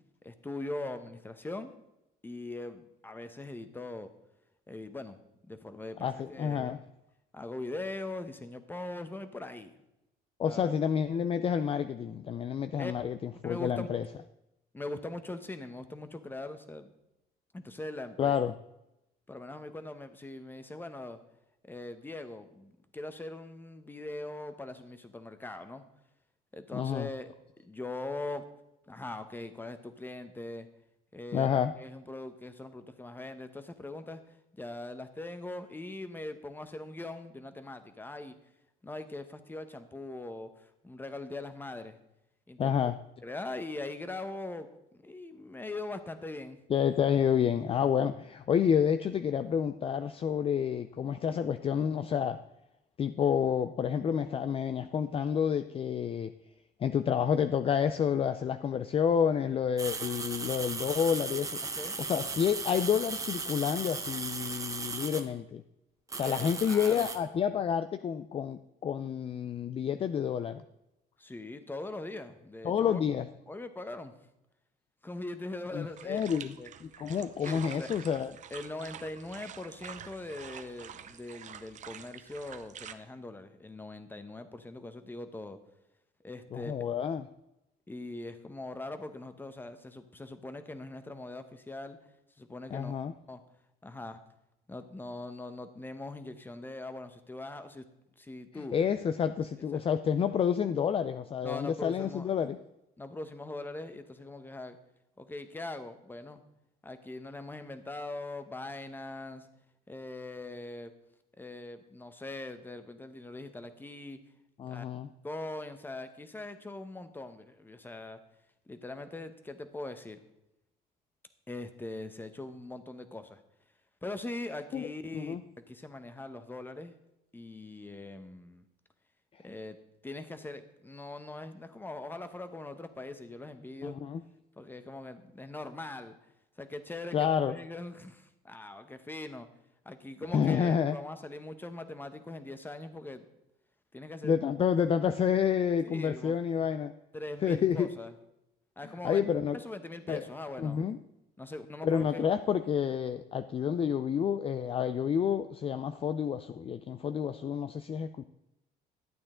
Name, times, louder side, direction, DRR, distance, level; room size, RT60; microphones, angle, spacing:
voice 1, 0.2-1.7 2.2-4.1 4.7-5.2 5.5-6.7 7.3-9.7 10.4-10.7 12.8-12.9 13.4-13.9 14.7-16.9 17.5-18.4 19.3-21.2 21.6-25.8 26.5-27.3 27.6-28.5 28.9-30.7 31.1-31.5 31.7-34.2 34.5-38.4 38.8-42.0 42.5-42.7 43.2-46.6 61.6-62.0 66.2-67.0 71.2-73.0 73.5-74.1 75.0-76.2 76.6-76.7 77.4-77.9 78.5-85.6 86.2-86.7 87.9-92.0 92.4-92.9 93.3-93.4 93.8-94.2 94.7-97.8 98.2-98.8 99.7-99.8 101.4-102.3 103.0-104.8 105.2-106.4 106.8-109.5 109.9-110.9 111.4-114.2 114.7-114.8 115.2-118.2 118.7-120.2 121.5-123.4 124.0-125.4 125.7-126.9 127.3-128.7 129.4-129.8 130.0-134.0 134.6-136.1 136.6-139.5 139.8-143.2 143.9-144.3 145.8-146.4 147.1-148.1 148.8-149.2 149.5-150.8 151.4-152.3, left 2 dB, 10° left, 10 dB, 0.9 m, -41 dB
voice 2, 6.0-6.8 10.4-14.1 18.2-18.5 26.7-27.1 31.3-31.7 42.6-43.0 46.7-52.4 53.0-56.3 56.8-61.6 62.0-65.6 66.2-70.6 72.6-73.3 75.7-76.5 76.8-78.3 86.5-87.3 92.7-93.1 98.7-102.6 114.6-115.1 124.7-124.9 125.1-125.4 133.8-134.2 137.1-137.6 140.3-141.0 144.2-146.9 147.4-147.9 149.0-149.6 150.1-150.2 150.6-151.0 151.8-158.2, left 8 dB, 35° left, 11 dB, 0.4 m, -29 dB
sound 1, 59.8-65.2 66.1-67.2, right 4 dB, 20° right, 1.0 m, -37 dB
sound 2, 76.0-82.9, right 9 dB, 45° right, 0.7 m, -47 dB
12.0 x 8.6 x 3.7 m, 0.89 s
cardioid pair, 110°, 17 cm